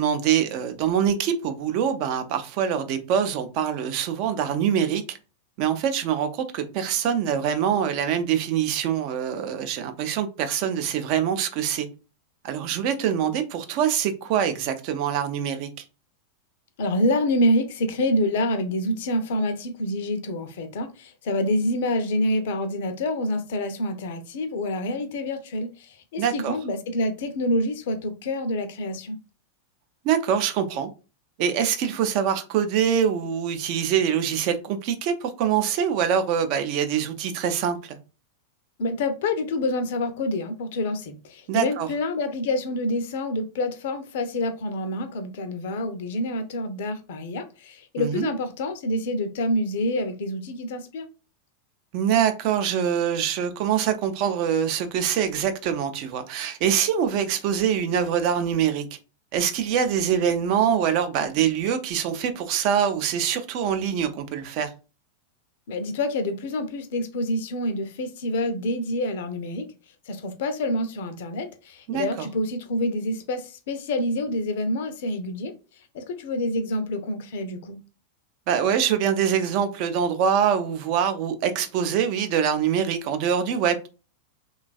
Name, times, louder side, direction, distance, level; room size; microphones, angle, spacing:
voice 1, 0.0-5.2 5.6-11.9 12.4-15.7 26.2-26.5 30.0-30.9 31.4-38.0 41.5-41.9 48.0-48.3 51.9-58.9 59.3-64.7 71.9-72.1 78.5-83.9, right 8 dB, 45° right, 0.5 m, -24 dB
voice 2, 16.8-29.2 38.8-51.0 65.7-69.7 70.1-75.5 75.9-77.8, left 1 dB, 55° left, 0.5 m, -27 dB
3.2 x 2.3 x 2.3 m
figure-of-eight pair, 90°, 0 cm